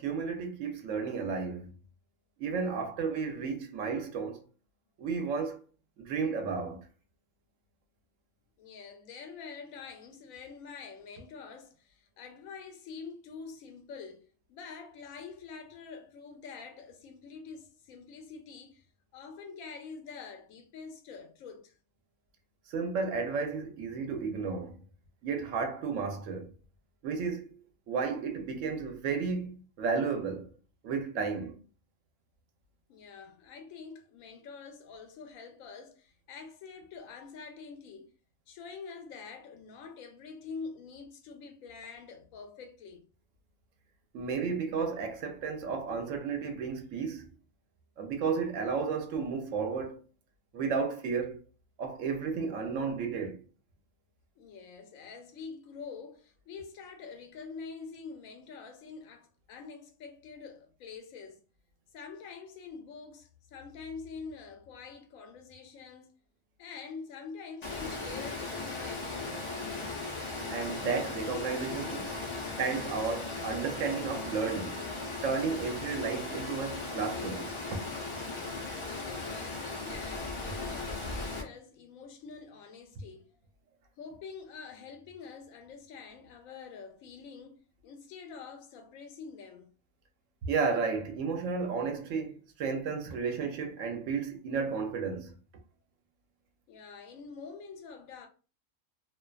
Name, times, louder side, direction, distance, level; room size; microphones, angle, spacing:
voice 1, 0.0-1.7 2.4-4.4 5.0-5.6 6.0-6.8 22.7-24.8 25.2-26.5 27.0-27.6 27.9-30.5 30.8-31.6 44.1-47.3 48.0-50.0 50.5-51.4 51.8-53.4 70.5-72.2 72.6-74.8 75.2-77.5 90.5-95.3, right 5 dB, 75° right, 0.9 m, -33 dB
voice 2, 8.6-18.8 19.1-21.8 32.9-38.1 38.5-43.0 54.4-61.4 61.9-66.1 66.6-69.4 78.7-83.4 84.0-89.7 96.7-98.3, left 5 dB, 85° left, 1.0 m, -46 dB
Water, 67.6-81.4, left 3 dB, 50° left, 0.3 m, -37 dB
2.5 x 2.2 x 2.3 m
omnidirectional pair, 1.4 m